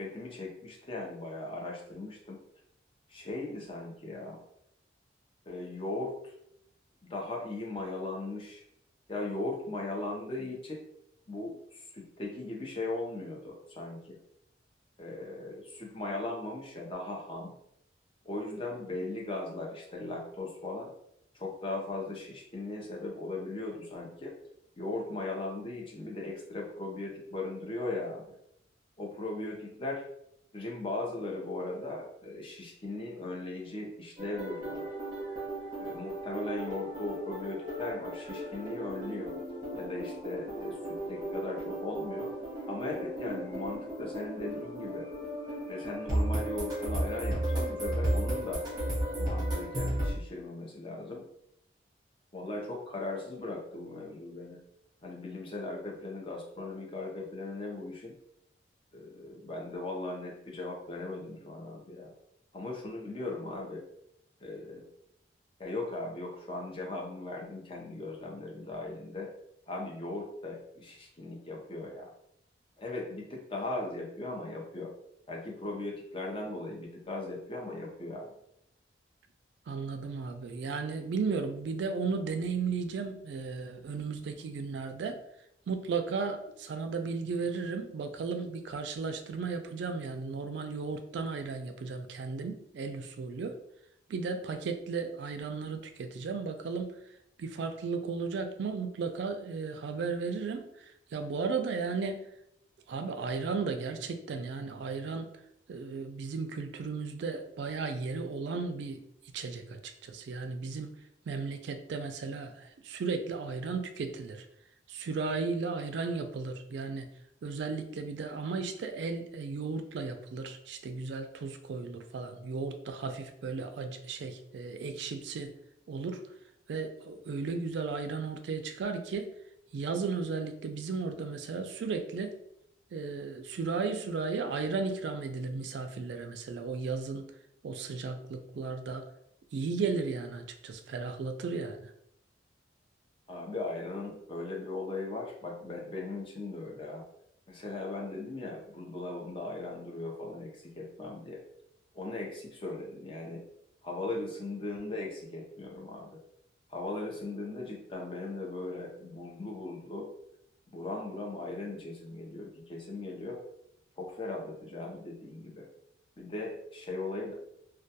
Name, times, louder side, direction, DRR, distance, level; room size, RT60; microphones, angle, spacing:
voice 1, 0.0-2.4 3.1-4.4 5.5-6.3 7.0-8.6 9.1-10.8 11.3-14.2 15.0-17.5 18.2-20.9 21.3-24.3 24.8-28.4 29.0-30.0 30.5-34.9 35.8-39.3 39.7-42.3 42.7-45.1 45.7-48.6 49.2-51.2 52.3-54.6 55.0-58.2 58.9-62.1 62.5-63.8 64.4-64.8 65.6-69.3 69.7-72.1 72.8-74.9 75.3-78.3 143.3-147.0 147.5-151.4 151.9-153.4 153.8-156.2 156.7-160.1 160.7-163.4 164.0-165.7 166.2-167.3, left 2 dB, 30° left, -1 dB, 0.5 m, -38 dB
sound 1, 34.2-50.1, right 1 dB, 20° right, 0.7 m, -35 dB
voice 2, 79.7-85.2 85.7-93.6 94.1-96.9 97.4-102.3 102.9-105.3 105.7-109.0 109.3-111.0 111.3-114.4 114.9-117.1 117.4-125.5 125.9-126.2 126.7-129.3 129.7-132.4 132.9-137.3 137.6-139.0 139.5-141.9, right 4 dB, 65° right, 7 dB, 0.3 m, -35 dB
2.2 x 2.2 x 2.7 m, 0.76 s
head